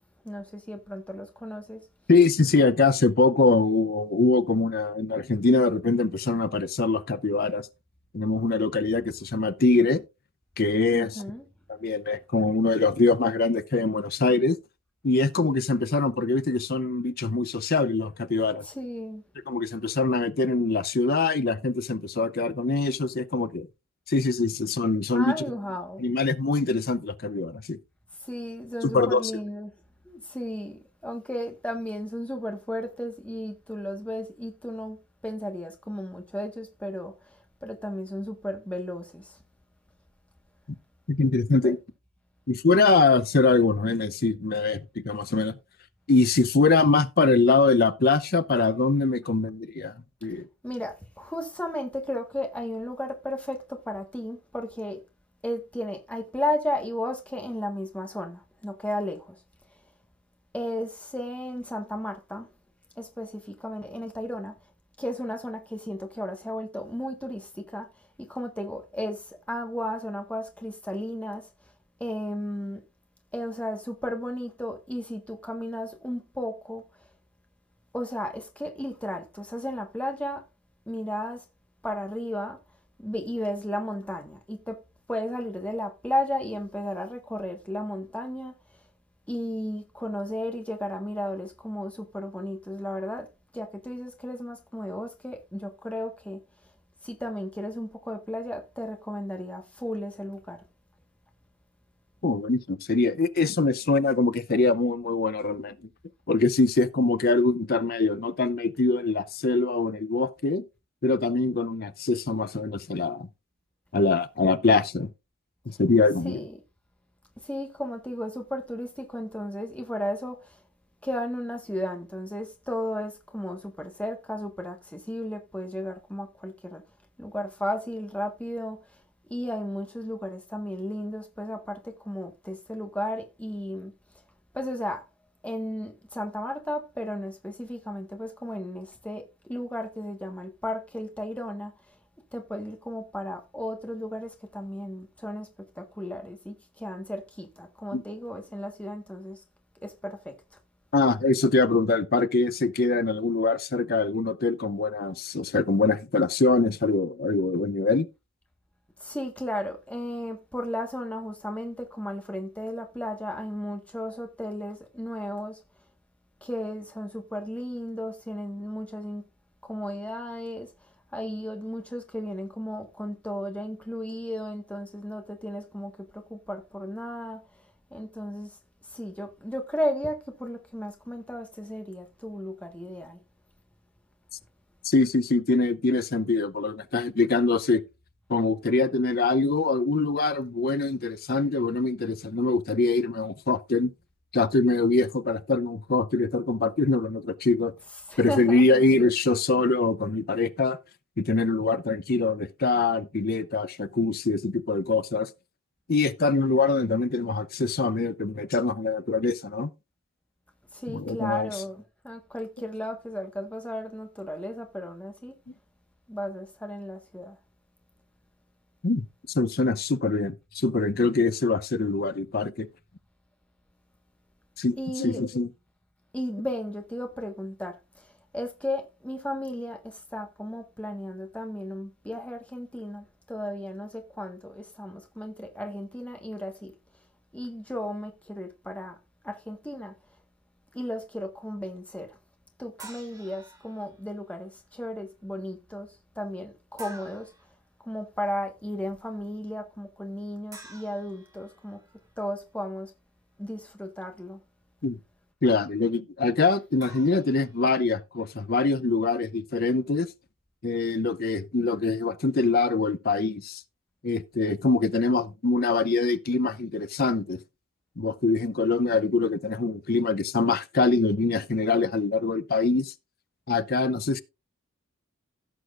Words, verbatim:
No sé si de pronto los conoces. Sí, sí, sí, acá hace poco hubo, hubo como una, en Argentina de repente empezaron a aparecer los capibaras. Tenemos una localidad que se llama Tigre, que es Ujú. también es como uno de los ríos más grandes que hay en Buenos Aires. Y es como que se empezaron, porque viste que son bichos muy sociables los capibaras. Sí, Es como que se empezaron a meter en la ciudad y la gente se empezó a quedar con ellos. Y es como que, sí, sí, sí, sí, son, son ay, bichos, wow. animales muy interesantes los capibaras, sí. Sí, son Súper súper dóciles. lindos. Sí, aunque también son súper fuertes y tú los ves y tú no pensarías como mucho de ellos, pero, pero también son súper veloces. Qué interesante. Si fuera a hacer algo, ¿no? Me, sí, me explica más o menos. Y si fuera más para el lado de la playa, ¿para dónde me convendría? Sí. Mira, justamente creo que hay un lugar perfecto para ti porque eh, tiene, hay playa y bosque en la misma zona, no queda lejos. Es en Santa Marta, específicamente en el Tayrona, que es una zona que siento que ahora se ha vuelto muy turística y como te digo, es agua, son aguas cristalinas, eh, eh, o sea, es súper bonito y si tú caminas un poco, o sea, es que literal, tú estás en la playa, miras para arriba y ves la montaña y te puedes salir de la playa y empezar a recorrer la montaña y conocer y llegar a miradores como súper bonitos, la verdad, ya que tú dices que eres más como de bosque, yo creo que si también quieres un poco de playa, te recomendaría full ese lugar. Oh, buenísimo. Sería, e- eso me suena como que estaría muy, muy bueno realmente. Porque sí, sí es como que algo intermedio, no tan metido en la selva o en el bosque, pero también con un acceso más o menos a la, a la, a la playa. Sería como que, Sí, sí, como te digo, es súper turístico, entonces, y fuera de eso, queda en una ciudad, entonces todo es como súper cerca, súper accesible, puedes llegar como a cualquier lugar fácil, rápido y hay muchos lugares también lindos, pues aparte como de este lugar y pues o sea, en Santa Marta, pero no específicamente pues como en este lugar que se llama el Parque El Tayrona, te puedes ir como para otros lugares que también son espectaculares y que quedan cerquita, como te digo, es en la ciudad, entonces es perfecto. ah, eso te iba a preguntar, ¿el parque ese queda en algún lugar cerca de algún hotel con buenas, o sea, con buenas instalaciones, algo, algo de buen nivel? Sí, claro. Eh, por la zona, justamente como al frente de la playa, hay muchos hoteles nuevos que son súper lindos, tienen muchas comodidades. Hay muchos que vienen como con todo ya incluido, entonces no te tienes como que preocupar por nada. Entonces, sí, yo, yo creería que por lo que me has comentado, este sería tu lugar ideal. Sí, sí, sí, tiene, tiene sentido, por lo que me estás explicando, sí. Como me gustaría tener algo, algún lugar bueno, interesante, porque no me interesa, no me gustaría irme a un hostel. Ya estoy medio viejo para estar en un hostel y estar compartiendo con otros chicos. Preferiría ir yo solo o con mi pareja y tener un lugar tranquilo donde estar, pileta, jacuzzi, ese tipo de cosas. Y estar en un lugar donde también tenemos acceso a medio que meternos en la naturaleza, ¿no? Sí, Porque como es. claro. A cualquier lado que salgas vas a ver naturaleza, pero aún así vas a estar en la ciudad. Mm, Eso suena súper bien, súper bien. Creo que ese va a ser el lugar, el parque. Sí, sí, sí, Y, sí. y ven, yo te iba a preguntar, es que mi familia está como planeando también un viaje a Argentina, todavía no sé cuándo, estamos como entre Argentina y Brasil. Y yo me quiero ir para Argentina y los quiero convencer. ¿Tú qué me dirías como de lugares chéveres, bonitos, también cómodos, como para ir en familia, como con niños y adultos, como que todos podamos disfrutarlo? Mm. Claro, lo que- acá en Argentina tenés varias cosas, varios lugares diferentes, eh, lo que, lo que es bastante largo el país. Este, es como que tenemos una variedad de climas interesantes. Vos que vivís en Colombia, calculo que tenés un clima que sea más cálido en líneas generales a lo largo del país. Acá, no sé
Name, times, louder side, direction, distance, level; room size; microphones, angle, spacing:
voice 1, 0.2-1.8 10.9-11.4 18.6-19.2 25.1-26.0 28.2-29.7 30.0-35.0 35.2-39.4 41.6-41.7 50.6-55.0 55.4-59.4 60.5-62.5 63.0-64.5 65.0-67.9 68.3-71.5 72.0-72.8 73.3-76.8 77.9-80.4 80.9-81.4 81.8-82.6 83.0-84.8 85.1-88.5 89.3-93.3 93.5-96.4 97.0-100.6 116.2-116.5 117.4-120.6 121.0-126.8 127.2-128.8 129.3-133.9 134.5-135.0 135.4-139.2 139.5-141.7 142.3-145.5 145.7-149.4 149.8-150.3 159.0-165.6 166.4-169.2 169.6-170.7 171.1-177.4 177.9-178.6 178.9-183.2 198.1-199.1 210.7-215.3 216.1-217.4 224.8-225.2 226.1-228.1 228.3-236.7 237.3-239.0 239.2-239.9 240.7-242.2 242.6-247.3 247.8-251.8 252.2-252.9 253.4-254.4, left 1 dB, 5° left, 1.3 m, -34 dB
voice 2, 2.1-7.7 8.1-10.0 10.6-11.1 11.7-14.6 15.0-18.7 19.5-23.7 24.1-25.4 26.0-27.8 28.8-29.2 41.1-41.8 42.5-45.6 46.1-49.9 50.2-50.5 102.2-105.8 106.3-110.6 111.0-113.3 113.9-115.1 115.7-116.5 147.9-148.0 150.9-158.1 184.8-187.8 188.3-193.9 194.3-197.7 198.2-200.8 201.2-205.3 205.9-209.7 210.9-211.6 218.8-219.0 219.3-222.7 224.6-225.5 254.8-255.0 255.4-260.1 260.6-263.6 264.0-267.4 268.0-272.9 273.5-274.2, left 3 dB, 45° left, 0.6 m, -23 dB
sound 1, 242.8-244.1 246.8-247.5 250.5-252.1 256.8-258.0, right 2 dB, 15° right, 3.0 m, -48 dB
16.5 x 6.2 x 2.4 m
head